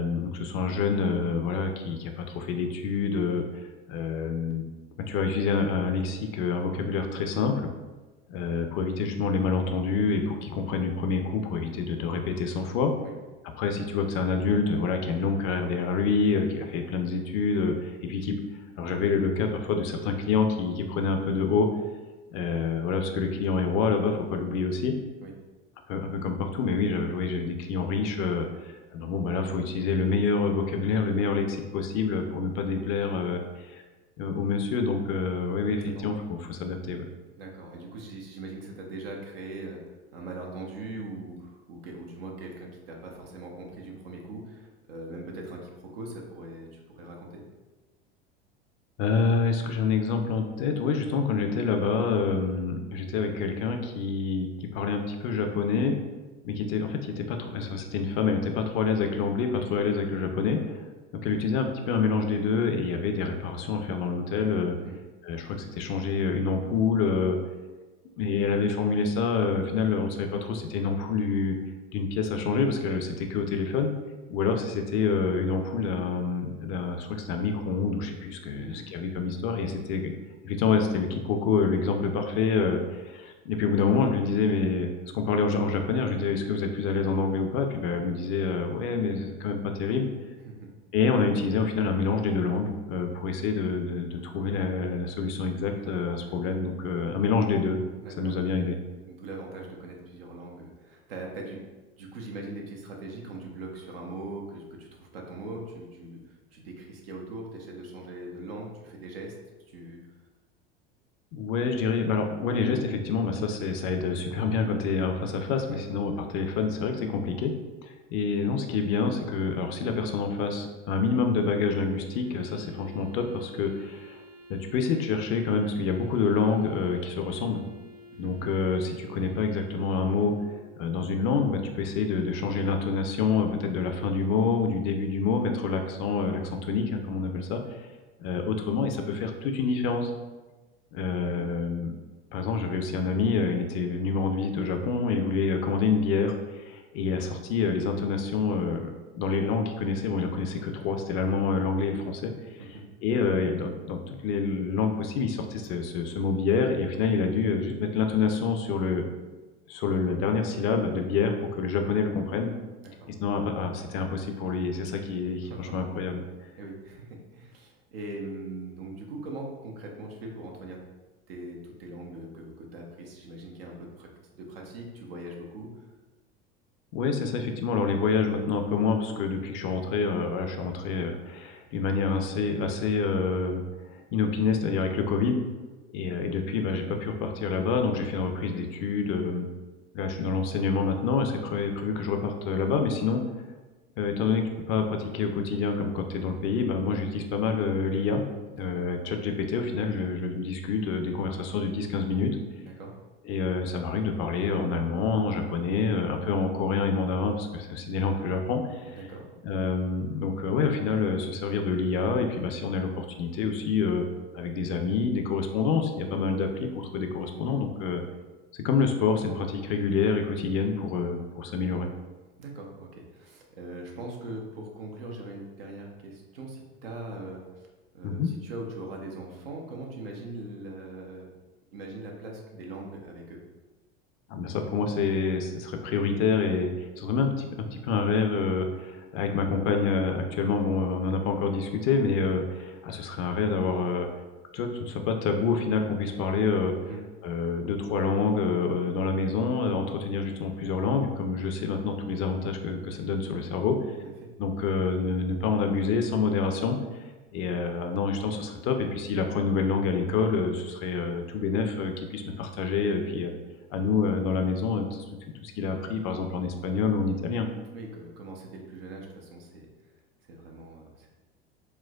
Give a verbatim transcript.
que ce soit un jeune, heu, voilà, qui qui a pas trop fait d'études, heu, hem, bah, tu vas utiliser un un lexique, heu, un vocabulaire très simple, heu, pour éviter justement les malentendus et pour qu'ils comprennent du premier coup, pour éviter de de répéter cent fois. Après, si tu vois que c'est un adulte, voilà, qui a une longue carrière derrière lui, heu, qui a fait plein d'études, heu, et puis qui alors j'avais le le cas parfois de certains clients qui qui prenaient un peu de haut, heu, voilà, parce que le client est roi là-bas, faut pas l'oublier aussi. Oui. Un peu un peu comme partout, mais oui, j'avais oui, j'avais des clients riches, heu, donc bon, bah, là, faut utiliser le meilleur vocabulaire, le meilleur lexique possible pour ne pas déplaire, heu heu, au monsieur, donc heu, oui, oui, effectivement, D'accord. faut faut s'adapter, ouais. D'accord et du coup, j'i j'imagine que ça t'a déjà créé, heu, un malentendu ou ou quel ou du moins quelqu'un qui t'a pas forcément compris du premier coup, heu, même peut-être un quiproquo, ça pourrait tu pourrais raconter? Heu, est-ce que j'ai un exemple en tête? Oui, justement, quand j'étais là-bas, hem, j'étais avec quelqu'un qui qui parlait un petit peu japonais, mais qui était en fait, qui était pas trop enfin, c'était une femme, elle était pas trop à l'aise avec l'anglais, pas trop à l'aise avec le japonais, donc elle utilisait un petit peu un mélange des deux et il y avait des réparations à faire dans l'hôtel, heu Mmh. heu, je crois que c'était changer, heu, une ampoule, heu et elle avait formulé ça, heu, au final, on savait pas trop si c'était une ampoule du d'une pièce à changer parce que c'était qu'au téléphone ou alors si c'était, heu, une ampoule d'un d'un je crois que c'était un micro-ondes ou je sais plus ce que ce qu'il y avait comme histoire et c'était effectivement, ouais, c'était le quiproquo, heu, l'exemple parfait, heu et puis au bout d'un moment, je lui disais: «Mais» parce qu'on parlait en ja en japonais, je lui disais: «Est-ce que vous êtes plus à l'aise en anglais ou pas?» et puis, bah, elle me disait: «Heu, ouais, mais c'est quand même pas terrible» et on a utilisé au final un mélange des deux langues, heu, pour essayer de de de trouver la la solution exacte, heu, à ce problème, donc heu, un mélange des deux, ça nous a D'accord. bien aidés. D'où l'avantage de connaître plusieurs langues, heu. Tu as tu as du du coup, j'imagine des petites stratégies quand tu bloques sur un mot, que que tu trouves pas ton mot, tu tu tu décris ce qu'il y a autour, tu essaies de changer de langue, tu fais des gestes, tu Ouais, je dirais, bah, alors, ouais, les gestes, effectivement, bah, ça, c'est ça aide super bien quand tu es en face à face, mais sinon, par téléphone, c'est vrai que c'est compliqué et non, ce qui est bien, c'est que alors si la personne en face a un minimum de bagage linguistique, ça, c'est franchement top parce que, bah, tu peux essayer de chercher quand même, parce qu'il y a beaucoup de langues, heu, qui se ressemblent. Donc heu, si tu connais pas exactement un mot, heu, dans une langue, bah, tu peux essayer de de changer l'intonation, heu, peut-être de la fin du mot ou du début du mot, mettre l'accent, heu, l'accent tonique, hein, comme on appelle ça, heu, autrement et ça peut faire toute une différence. Hem, par exemple, j'avais aussi un ami, heu, il était venu me rendre visite au Japon et il voulait, heu, commander une bière et il a sorti, heu, les intonations, heu, dans les langues qu'il connaissait. Bon, il en connaissait que trois, c'était l'allemand, heu, l'anglais et le français Mmh. et heu, dans dans toutes les langues possibles, il sortait ce ce ce mot bière et au final, il a dû, heu, juste mettre l'intonation sur le sur le la dernière syllabe de bière pour que le japonais le comprenne et D'accord. sinon, ah bah, c'était impossible pour lui et c'est ça qui est qui est franchement incroyable. Et oui. Et mmh, donc du coup, comment concrètement tu fais pour entretenir tes toutes tes langues, heu, que que tu as apprises? J'imagine qu'il y a un peu de prac de pratique, tu voyages beaucoup? Ouais, c'est ça effectivement. Alors les voyages maintenant un peu moins parce que depuis que je suis rentré, heu, voilà, je suis rentré, heu, d'une manière assez assez, heu, inopinée, c'est-à-dire avec le covid et heu et depuis, bah, j'ai pas pu repartir là-bas, donc j'ai fait une reprise d'études, heu, là je suis dans l'enseignement maintenant et c'est pré prévu que je reparte, heu, là-bas, mais sinon, heu, étant donné que tu peux pas pratiquer au quotidien comme quand tu es dans le pays, bah, moi j'utilise pas mal, heu, l'I A, heu, ChatGPT au final, je je discute, heu, des conversations de dix quinze minutes D'accord. et heu, ça m'arrive de parler en allemand, en japonais, heu, un peu en coréen et mandarin parce que c'est aussi des langues que j'apprends. D'accord. Hem, donc heu, ouais, au final, heu, se servir de l'I A et puis, bah, si on a l'opportunité aussi, heu, avec des amis, des correspondants aussi. Il y a pas mal d'applis pour trouver des correspondants donc heu, c'est comme le sport, c'est une pratique régulière et quotidienne pour, heu, pour s'améliorer. D'accord, OK. Heu, je pense que pour conclure, j'aurais une dernière question. Si tu as, heu Mmh heu, mh. si tu as ou tu auras des enfants, comment tu imagines le imagines la place des langues avec eux? Ah bah, ça pour moi c'est ce serait prioritaire et ce serait même un petit un petit peu un rêve, heu, avec ma compagne, heu, actuellement, bon, heu, on n'en a pas encore discuté, mais heu, ah ce serait un rêve d'avoir, heu, tu vois, que ce soit pas tabou au final qu'on puisse parler, heu Mmh. heu, deux trois langues, heu, dans la maison, heu, entretenir justement plusieurs langues, comme je sais maintenant tous les avantages que que ça donne sur le cerveau. En effet. Donc heu, ne ne pas en abuser, sans modération et heu, non justement ce serait top et puis s'il apprend une nouvelle langue à l'école, heu, ce serait, heu, tout bénef, heu, qu'il puisse me partager et puis, heu, à nous, heu, dans la maison, heu, tout tout tout ce qu'il a appris par exemple en espagnol ou en italien. Oui, co commencer dès le plus jeune âge, de toute façon, c'est c'est vraiment, heu, c'est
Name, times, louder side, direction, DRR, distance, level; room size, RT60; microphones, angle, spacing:
voice 1, 0.0-3.4 3.9-4.6 5.1-7.7 8.3-12.9 13.6-18.3 18.8-21.7 22.3-24.9 25.9-33.8 34.2-37.0 49.0-56.0 56.4-60.7 61.2-64.8 65.2-67.4 68.2-71.6 71.9-73.9 74.3-80.1 80.4-90.1 90.9-97.8 98.2-98.8 111.3-117.5 117.8-124.2 124.5-127.6 128.2-130.3 130.8-137.6 138.2-140.1 140.9-141.9 142.3-152.3 152.6-152.7 153.0-159.2 159.7-162.5 163.2-166.2 176.9-183.6 183.9-185.4 185.9-189.5 189.9-193.2 194.0-198.2 198.5-202.4 203.3-209.0 209.4-214.0 214.3-218.0 218.5-221.9 228.0-228.3 234.3-244.1 244.5-246.7 247.2-253.8 254.4-256.8 257.3-263.4 263.7-265.0 265.4-267.5, left 5 dB, 45° left, 5 dB, 0.4 m, -27 dB
voice 2, 37.4-47.4 64.8-65.0 78.5-78.9 90.4-90.7 95.6-95.9 96.2-96.3 98.0-98.4 99.1-101.6 102.0-109.3 109.7-110.0 115.6-115.8 128.1-128.3 141.3-141.4 152.6-152.8 163.0-163.1 165.4-165.7 166.6-170.8 171.3-175.7 198.6-198.8 202.6-203.0 208.8-209.3 217.3-217.6 222.4-227.7 227.9-231.3 231.7-233.4 246.8-247.0 253.9-254.3 267.7-269.7 270.3-271.1, right 2 dB, 80° right, 0 dB, 0.7 m, -41 dB
Wind instrument woodwind instrument, 121.7-130.9, left 3 dB, 55° right, 1.2 m, -49 dB
4.3 x 2.1 x 2.3 m, 1.2 s
hypercardioid pair, 85°, 29 cm